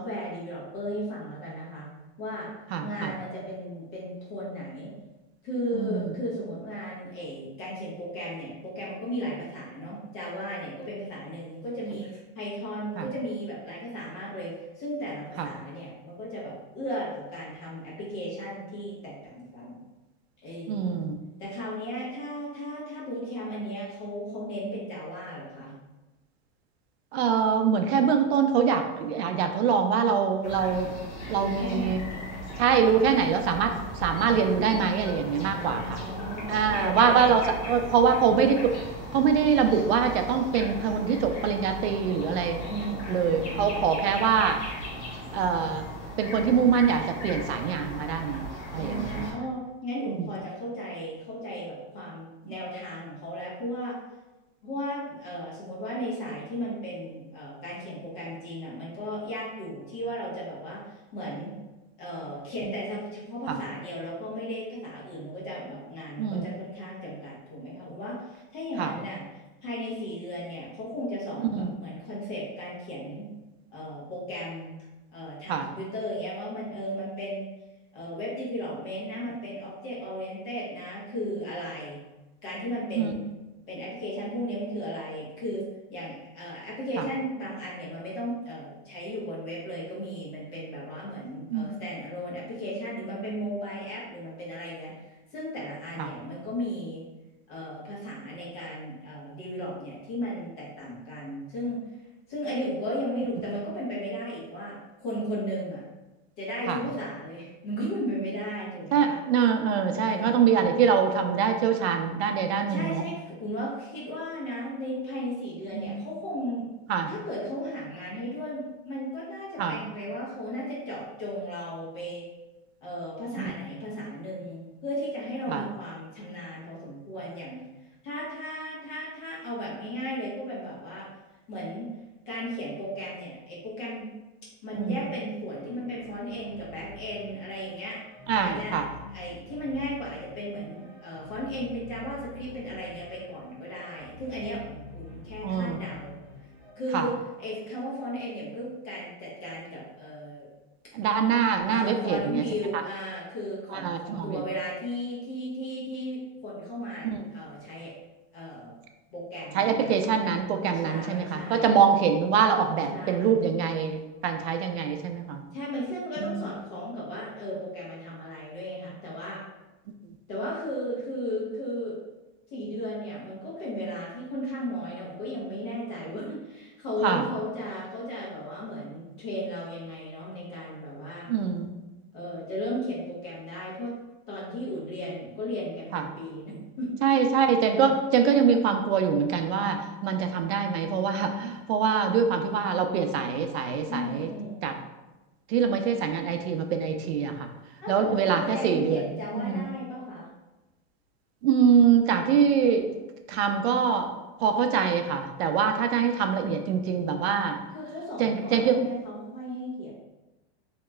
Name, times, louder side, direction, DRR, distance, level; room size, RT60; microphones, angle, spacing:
voice 1, 0.0-1.9 2.2-2.5 2.8-4.9 5.4-19.8 20.4-20.9 21.4-25.7 31.3-32.3 35.4-37.4 42.6-43.9 48.7-53.9 54.6-60.8 61.1-61.5 62.0-69.2 69.6-73.3 73.7-74.8 75.1-77.5 77.9-82.0 82.4-83.3 83.7-94.9 95.3-97.0 97.5-101.8 102.3-105.8 106.4-109.2 110.0-110.4 112.7-116.7 117.1-122.2 122.8-127.6 128.0-131.1 131.5-131.9 132.3-134.1 134.6-138.0 138.4-138.8 139.1-146.2 146.8-147.1 147.4-150.5 151.6-157.9 158.3-158.7 159.1-160.1 160.7-161.7 162.9-163.4 165.5-169.4 170.3-171.9 172.5-181.3 182.1-183.9 184.3-186.9 187.7-187.9 193.9-194.7 197.8-200.3 207.7-209.9, equal, 45° left, -6 dB, 1.2 m, -35 dB
voice 2, 2.7-3.1 5.7-6.1 13.0-13.1 15.4-15.5 20.7-21.1 27.1-30.9 31.3-32.0 32.6-36.0 36.5-38.7 39.1-42.6 43.1-44.6 45.3-45.9 46.2-48.4 48.7-49.2 50.0-50.3 52.5-52.6 62.6-62.7 63.5-63.6 66.2-66.5 68.8-68.9 71.5-71.7 75.5-75.7 83.0-83.1 87.0-87.1 91.5-91.7 96.0-96.1 106.7-106.8 108.9-113.1 115.7-116.0 116.9-117.1 119.6-119.8 123.4-123.5 125.5-125.7 134.8-135.0 138.3-138.9 145.4-145.8 146.9-147.1 150.9-152.4 152.7-152.8 153.7-154.4 157.1-157.2 159.5-165.4 166.2-166.5 177.0-177.3 181.3-181.7 185.9-186.0 187.0-194.3 194.6-194.8 195.5-197.5 197.9-199.0 199.3-199.7 201.4-202.8 203.3-204.1 204.4-207.6 208.2-208.9, right 7 dB, 65° right, 6 dB, 0.5 m, -24 dB
sound 1, 30.4-49.3, equal, 80° left, 1.3 m, -37 dB
sound 2, 135.5-146.7, left 3 dB, 10° right, 1.2 m, -47 dB
3.0 x 2.8 x 2.3 m, 1.1 s
supercardioid pair, 165°, 34 cm